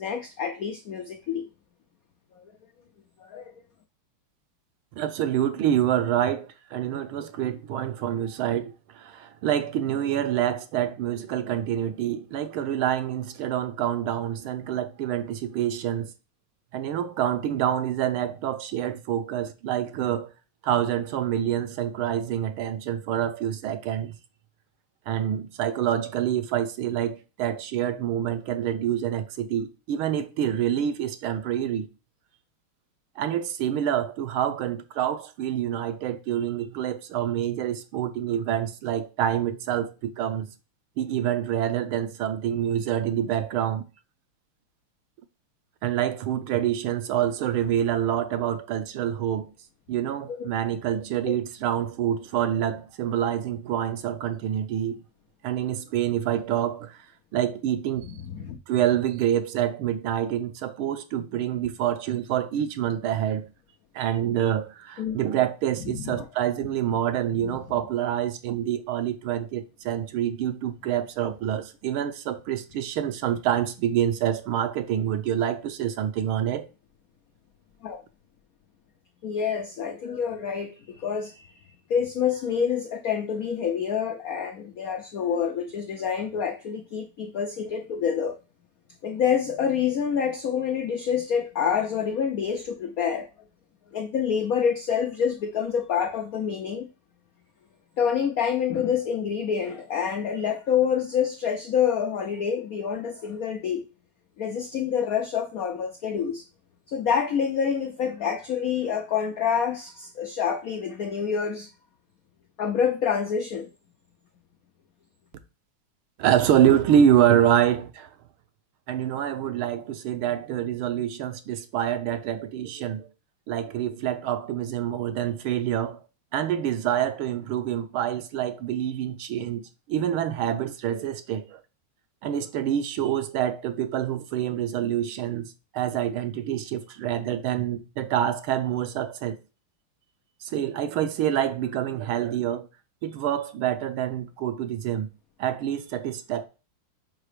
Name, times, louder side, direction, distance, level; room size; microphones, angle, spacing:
voice 1, 0.0-1.4 3.2-3.5 50.3-50.4 51.3-51.4 58.1-58.6 65.0-65.2 65.9-66.2 77.8-78.0 79.2-81.5 81.9-88.4 89.0-93.3 93.9-96.9 98.0-103.8 104.4-106.4 106.9-111.7 112.6-113.7, left 7 dB, 90° left, 0.7 m, -27 dB
voice 2, 5.0-16.1 16.7-20.3 20.6-24.1 25.1-31.9 33.2-40.5 41.0-43.8 45.8-49.5 49.9-55.0 55.4-57.0 57.3-58.1 58.7-63.5 63.9-76.7 116.2-118.1 118.9-123.1 123.5-126.0 126.3-131.6 132.2-139.4 140.4-142.7 143.0-145.1 145.4-146.4, right 10 dB, 75° right, 1.5 m, -26 dB
5.0 x 4.7 x 4.9 m
omnidirectional pair, 2.4 m